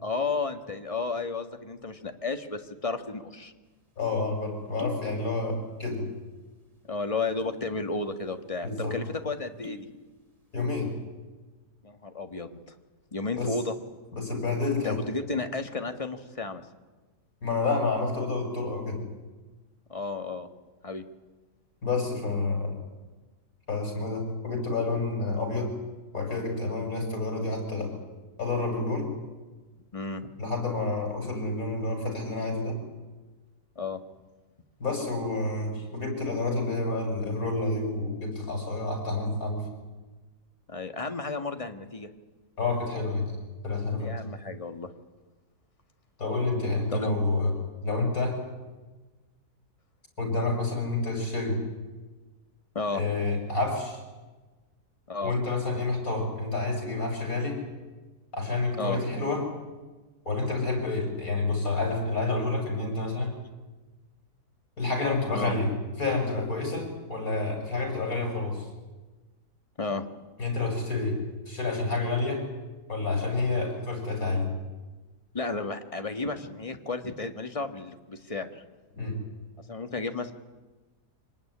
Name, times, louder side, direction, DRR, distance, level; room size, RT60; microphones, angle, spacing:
voice 1, 0.0-3.5 6.9-9.9 11.8-12.7 13.1-13.7 14.8-16.6 19.9-20.5 20.8-21.0 29.9-30.3 33.7-34.0 40.7-42.1 43.9-44.9 46.9-47.2 52.7-53.0 55.1-55.3 58.8-59.0 65.3-65.5 69.8-70.0 75.3-78.6 79.7-80.3, left 3 dB, 20° left, 7 dB, 1.5 m, -33 dB
sound 1, 3.7-3.8 4.6-5.1 5.4-6.0 6.3-6.5 7.2-7.7 8.1-8.2 8.5-8.7 9.4-9.9 10.4-10.7, left 1 dB, 20° right, 2.5 m, -44 dB
voice 2, 4.0-6.1 8.6-9.0 10.5-10.9 13.4-13.5 14.1-15.0 17.4-19.1 21.8-22.7 23.7-25.7 26.1-27.9 28.4-29.1 30.4-32.8 34.8-39.7 42.6-43.3 43.6-44.2 46.2-47.5 47.8-48.4 50.2-51.6 52.9-54.0 55.2-57.6 58.3-59.4 60.3-63.3 64.8-65.7 66.0-68.7 70.4-71.2 71.5-72.4 72.9-74.5 78.9-79.2, left 3 dB, 55° left, 2 dB, 7.4 m, -29 dB
25.5 x 19.0 x 10.0 m, 1.2 s
omnidirectional pair, 1.7 m